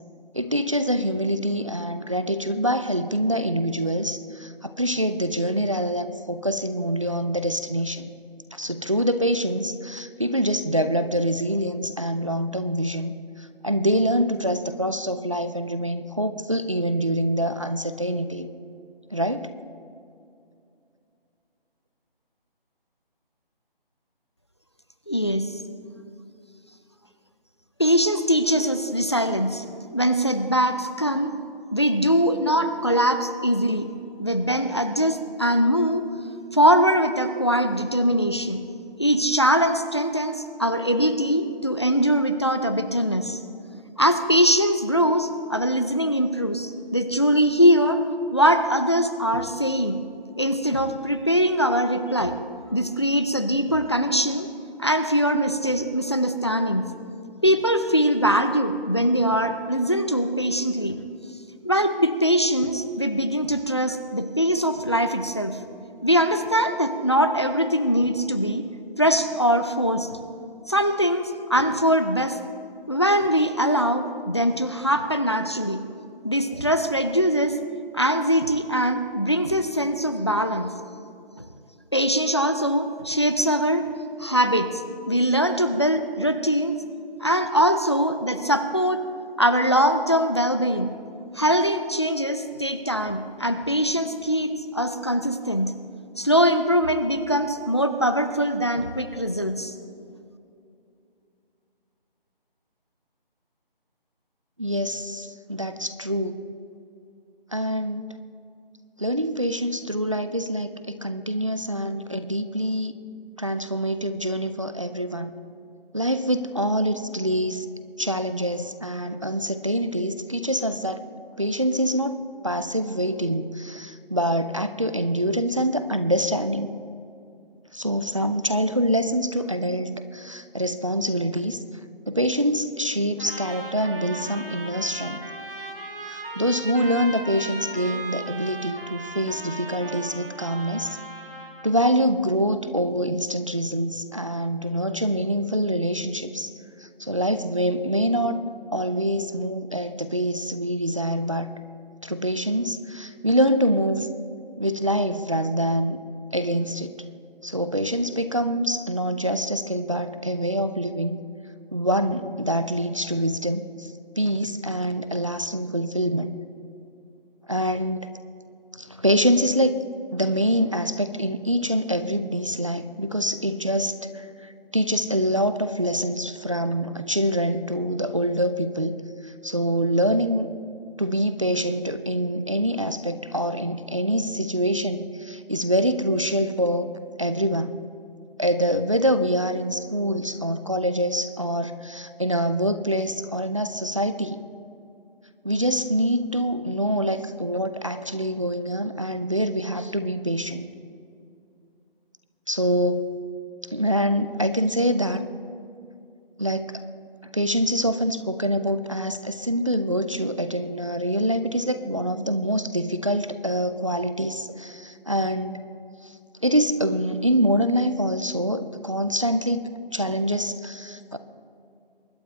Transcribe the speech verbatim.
It teaches the humility and gratitude by helping the individuals appreciate the journey rather than focusing only on the destination. So, through the patience, people just develop the resilience and long term vision, and they learn to trust the process of life and remain hopeful even during the uncertainty. Right? Yes. Patience teaches us resilience. When setbacks come, we do not collapse easily. We bend, adjust, and move forward with a quiet determination. Each challenge strengthens our ability to endure without a bitterness. As patience grows, our listening improves. We truly hear what others are saying instead of preparing our reply. This creates a deeper connection and fewer mista- misunderstandings. People feel valued when they are listened to patiently. While with patience, we begin to trust the pace of life itself. We understand that not everything needs to be rushed or forced. Some things unfold best when we allow them to happen naturally. This trust reduces anxiety and brings a sense of balance. Patience also shapes our habits. We learn to build routines and also that support our long term well being. Healthy changes take time and patience keeps us consistent. Slow improvement becomes more powerful than quick results. Yes, that's true. And learning patience through life is like a continuous and a deeply transformative journey for everyone. Life, with all its delays, challenges, and uncertainties, teaches us that patience is not passive waiting but active endurance and the understanding. So, from childhood lessons to adult responsibilities, the patience shapes character and builds some inner strength. Those who learn the patience gain the ability to face difficulties with calmness, to value growth over instant results, and to nurture meaningful relationships. So, life may, may not always move at the pace we desire, but through patience, we learn to move with life rather than against it. So, patience becomes not just a skill but a way of living, one that leads to wisdom, peace, and a lasting fulfillment. And patience is like the main aspect in each and everybody's life because it just teaches a lot of lessons from uh, children to the older people. So, learning to be patient in any aspect or in any situation is very crucial for everyone. Whether, whether we are in schools or colleges or in our workplace or in our society, we just need to know like what actually going on and where we have to be patient. So, and I can say that like patience is often spoken about as a simple virtue, yet in uh, real life it is like one of the most difficult uh, qualities. And it is um, in modern life also constantly challenges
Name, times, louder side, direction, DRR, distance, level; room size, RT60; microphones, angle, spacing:
voice 1, 0.3-8.1 8.5-18.5 19.1-19.5 104.6-106.4 107.5-108.0 109.0-112.9 113.4-115.4 115.9-117.7 118.0-121.0 121.4-122.2 122.4-126.7 127.7-131.6 132.1-135.2 136.0-141.0 141.6-146.5 146.8-148.4 148.7-151.5 152.0-154.1 154.6-156.0 156.3-157.0 157.4-161.2 161.7-166.4 167.5-168.1 168.7-169.7 170.1-179.0 179.2-180.5 181.0-186.9 187.2-187.8 188.4-194.4 195.4-200.7 202.5-203.1 203.7-205.3 206.4-206.8 207.3-215.6 216.0-216.1 216.4-219.6 219.9-221.2, equal, 35° right, 10 dB, 0.5 m, -25 dB
voice 2, 25.1-25.5 27.8-29.6 29.9-31.3 31.7-33.9 34.2-36.1 36.5-38.6 39.0-43.4 44.0-48.0 48.3-50.0 50.4-52.4 52.7-54.5 54.8-56.9 57.4-61.0 61.6-65.6 66.0-68.6 69.0-70.2 70.7-72.4 72.9-75.8 76.2-77.6 77.9-80.7 81.9-83.9 84.2-84.8 85.1-86.8 87.2-89.0 89.4-90.9 91.3-95.7 96.2-99.7, equal, 30° left, 9 dB, 0.5 m, -22 dB
Trumpet, 133.2-141.7, right 2 dB, 70° right, 3.7 m, -37 dB
24.0 x 12.0 x 3.4 m, 2.5 s
figure-of-eight pair, 170°, 29 cm